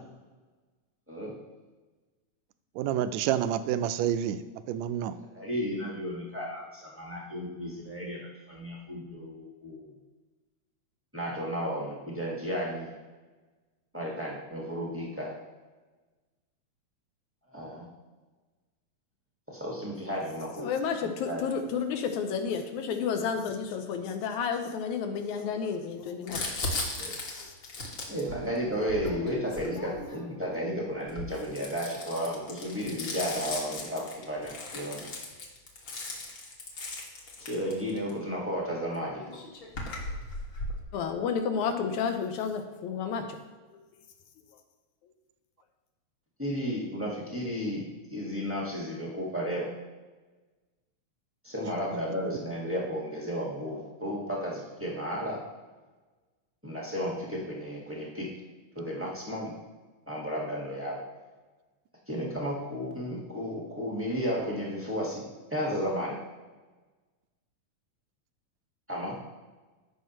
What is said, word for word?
Mbona mnatishana mapema sasa hivi? Mapema mno. Hii inavyoonekana sasa, maana yake huku Israeli anatufanyia fujo, huku NATO nao wamekuja njiani, Marekani kumevurugika. Ah. Sasa usimtihani unakuwa. Wewe macho tu, turudishe Tanzania. Tumeshajua Zanzibar jinsi walipojiandaa. Haya huko Tanganyika mmejiandaa nini kwenye ishirini na nane? Eh, Tanganyika wewe ndio itafanyika. Tanganyika kuna nini cha kujiandaa kwa kusubiri vijana au kufanya kitu. Sio wengine huko tunakuwa watazamaji. Uone kama watu mchache wameshaanza kufunga macho. Ili unafikiri hizi nafsi zimekufa leo? Sema labda bado zinaendelea kuongezewa nguvu tu mpaka zifikie mahala mnasema mfike kwenye kwenye peak to the maximum, mambo labda ndio yao. Lakini kama kuumilia ku, kwenye vifua si anza zamani. Ama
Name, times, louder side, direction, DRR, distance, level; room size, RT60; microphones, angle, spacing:
voice 1, 2.8-4.4 4.7-5.1, right 10 dB, 80° right, 11 dB, 1.7 m, -28 dB
voice 2, 5.1-9.9 11.1-12.9 13.9-15.4 17.5-17.9 19.5-20.7 21.0-21.5 27.0-27.1 28.1-35.1 37.4-39.4 46.4-49.7 51.4-55.4 56.6-58.3 58.7-59.5 60.1-61.0 62.1-65.2 65.5-66.2 68.9-69.2, equal, 15° right, -4 dB, 0.4 m, -33 dB
voice 3, 20.6-26.4 27.4-27.5 40.9-43.4, left 6 dB, 90° left, 6 dB, 2.3 m, -31 dB
Crumpling crinkling, 26.3-30.3 31.0-38.1 38.9-39.0 39.2-40.8, left 2 dB, 45° left, 2.0 m, -37 dB
15.0 x 5.6 x 3.0 m, 1.3 s
omnidirectional pair, 3.3 m